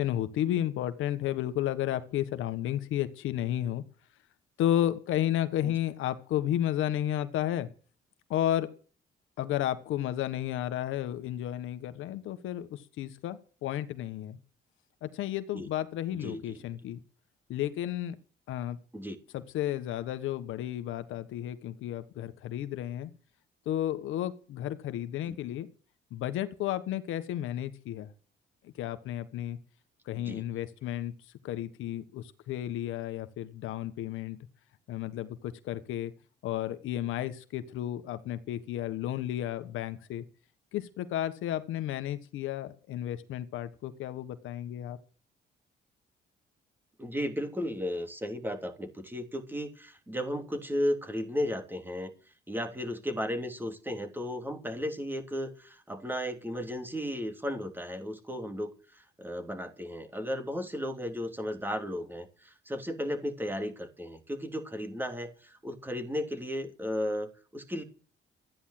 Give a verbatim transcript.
होती भी इम्पोर्टेंट है बिल्कुल, अगर आपकी सराउंडिंग्स ही अच्छी नहीं हो, तो कहीं न कहीं आपको भी मज़ा नहीं आता है। और अगर आपको मज़ा नहीं आ रहा है, एन्जॉय नहीं कर रहे हैं, तो फिर उस चीज़ का पॉइंट नहीं है। अच्छा, ये तो जी। बात रही जी, जी, लोकेशन की, लेकिन अ, जी। सबसे ज़्यादा जो बड़ी बात आती है, क्योंकि आप घर खरीद रहे हैं, तो वो घर खरीदने के लिए बजट को आपने कैसे मैनेज किया? क्या आपने अपनी कहीं जी। इन्वेस्टमेंट्स करी थी, उसके लिया, या फिर डाउन पेमेंट अ, मतलब कुछ करके और ईएमआईज़ के थ्रू आपने पे किया, लोन लिया बैंक से? किस प्रकार से आपने मैनेज किया इन्वेस्टमेंट पार्ट को, क्या वो बताएँगे आप? जी, बिल्कुल अ, सही बात आपने पूछी है क्योंकि जब हम कुछ खरीदने जाते हैं या फिर उसके बारे में सोचते हैं, तो हम पहले से ही एक अपना एक इमरजेंसी फंड होता है, उसको हम लोग अ, बनाते हैं। अगर बहुत से लोग हैं जो समझदार लोग हैं, सबसे पहले अपनी तैयारी करते हैं क्योंकि जो खरीदना है, उस खरीदने के लिए अ, उसकी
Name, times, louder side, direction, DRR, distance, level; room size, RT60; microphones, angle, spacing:
voice 1, 0.0-3.8 4.6-7.7 8.3-8.7 9.4-14.4 15.0-17.0 17.5-18.1 18.5-18.8 19.3-23.1 23.6-25.7 26.1-28.1 28.6-29.6 30.1-31.1 31.4-34.4 34.9-36.1 36.4-40.2 40.7-45.0, left 12 dB, 90° left, 11 dB, 1.4 m, -32 dB
voice 2, 16.1-16.6 18.9-19.2 25.3-25.4 30.2-30.4 47.0-52.1 52.5-67.8, equal, 10° right, 7 dB, 3.0 m, -35 dB
14.5 x 10.0 x 7.7 m, 0.39 s
cardioid pair, 90°, 20 cm